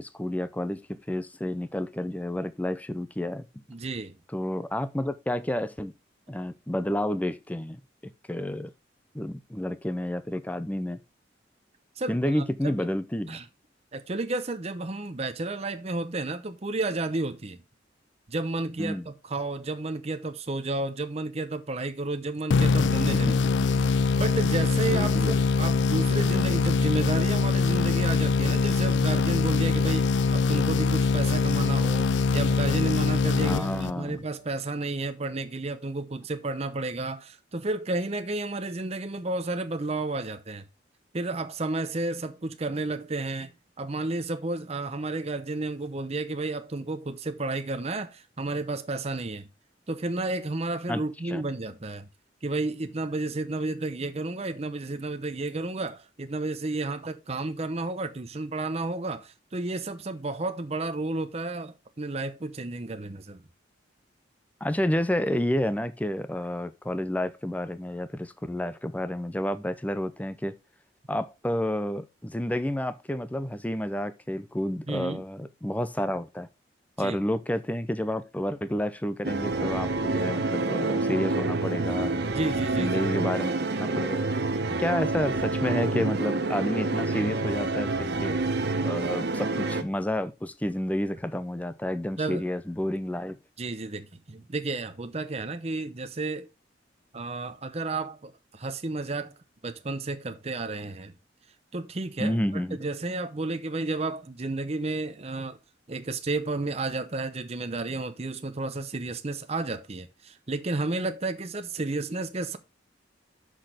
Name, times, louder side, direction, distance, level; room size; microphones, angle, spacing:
voice 1, 0.0-3.5 4.3-5.9 6.3-7.8 8.3-8.7 9.1-11.0 12.1-13.4 18.8-19.1 23.1-23.4 24.9-25.3 33.4-34.2 50.9-51.4 64.6-70.5 71.1-76.5 77.0-82.2 82.8-84.2 84.8-88.4 88.8-93.4 102.2-102.8, left 1 dB, 10° left, 0.5 m, -30 dB
voice 2, 3.7-4.2 12.0-12.3 12.6-12.8 13.3-13.5 13.9-17.6 18.3-23.3 23.8-40.6 41.1-43.5 43.8-49.5 49.9-52.1 52.4-63.4 74.9-75.2 77.0-77.2 82.3-83.0 92.2-92.4 93.6-96.5 97.1-99.4 99.6-101.1 101.7-102.4 102.8-105.6 105.9-112.6, right 2 dB, 35° right, 0.7 m, -32 dB
sound 1, 22.5-34.2, left 4 dB, 80° left, 0.5 m, -23 dB
Railway Voyage Blustery Sea, 79.2-89.8, right 3 dB, 60° right, 1.0 m, -28 dB
6.5 x 6.1 x 4.9 m
head